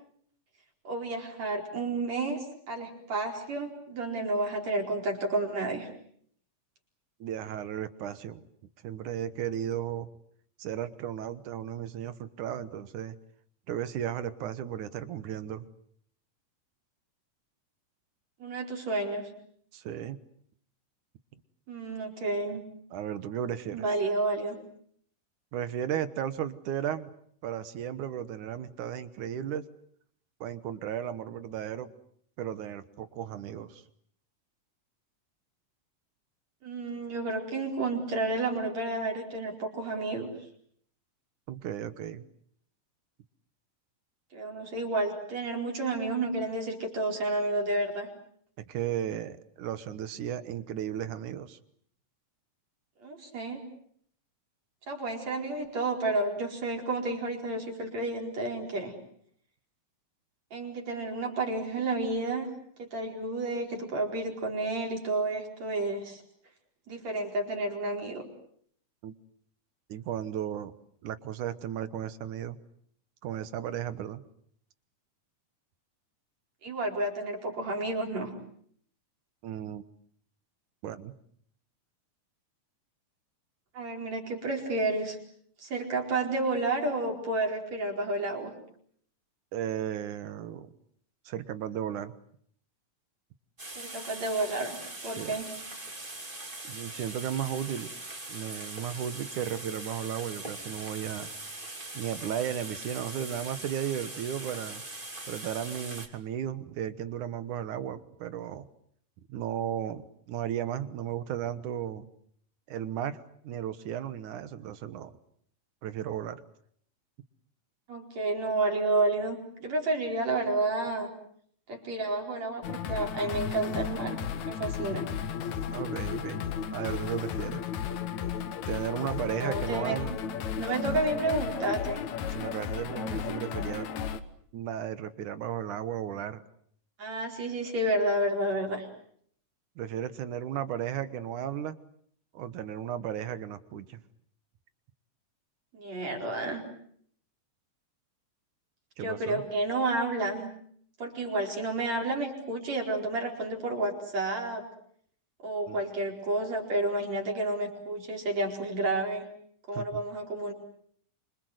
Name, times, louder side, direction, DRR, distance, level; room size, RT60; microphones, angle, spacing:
voice 1, 0.8-5.9 18.4-19.3 21.7-22.6 23.7-24.6 36.6-40.3 44.3-48.1 53.0-53.6 54.9-58.9 60.5-62.5 62.8-66.2 66.9-68.2 76.6-78.3 83.7-85.2 85.6-88.5 93.8-95.5 117.9-121.1 121.7-124.2 124.4-125.1 129.4-130.2 130.6-132.0 137.0-138.9 145.7-146.6 149.0-150.5 151.0-154.7 155.4-159.3 159.7-160.5, right 2 dB, 55° right, 1 dB, 5.8 m, -31 dB
voice 2, 7.2-8.4 8.8-10.1 10.6-13.2 13.7-15.7 19.7-20.2 22.9-24.0 25.5-27.1 27.4-29.6 30.4-31.9 32.4-33.8 41.5-42.2 48.7-51.6 69.0-69.1 69.9-70.7 71.0-72.6 73.2-74.2 79.4-79.8 80.8-81.1 89.5-90.7 91.3-92.2 95.0-95.4 96.7-97.9 98.3-101.3 101.9-104.8 105.3-108.7 109.3-112.1 112.7-113.2 113.4-115.1 115.8-116.4 125.7-127.7 128.7-130.1 132.3-133.9 134.5-136.4 139.8-141.8 142.3-144.0 149.0-149.4 155.7-155.8 159.7-160.0, right 10 dB, 75° right, 13 dB, 2.7 m, -35 dB
sound 1, 93.6-106.1, right 2 dB, 15° right, 3.0 m, -41 dB
Video game music loop, 122.6-134.2, left 7 dB, 70° left, 2.5 m, -34 dB
27.0 x 25.5 x 8.0 m, 0.65 s
omnidirectional pair, 3.6 m